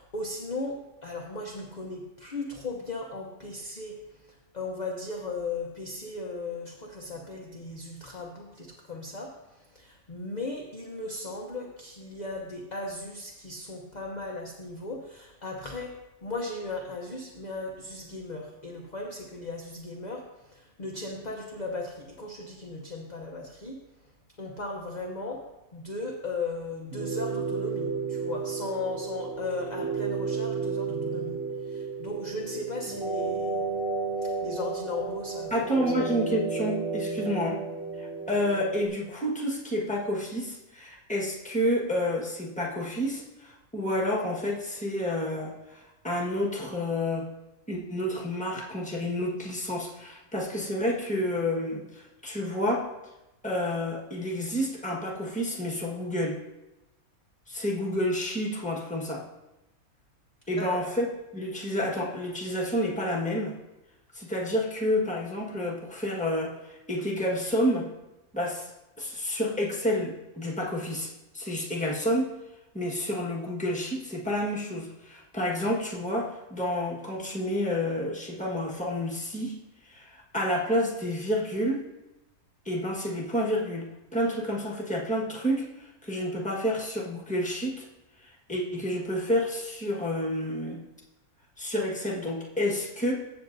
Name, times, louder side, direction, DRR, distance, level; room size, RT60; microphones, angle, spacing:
voice 1, 0.0-23.8 24.4-25.5 25.7-33.6 34.2-35.9 60.6-60.8, left 2 dB, 35° left, -1 dB, 0.9 m, -37 dB
sound 1, 26.9-38.9, right 4 dB, 80° right, 2.0 m, -32 dB
voice 2, 35.5-37.6 38.0-47.3 47.7-52.9 53.4-56.4 57.5-59.2 60.5-63.6 64.1-67.9 68.3-68.7 69.0-71.1 71.3-72.3 72.7-79.5 79.8-81.8 82.6-83.9 84.1-87.8 88.5-90.8 91.6-93.1, equal, 5° left, -3 dB, 1.3 m, -29 dB
15.0 x 6.7 x 2.7 m, 0.97 s
omnidirectional pair, 1.5 m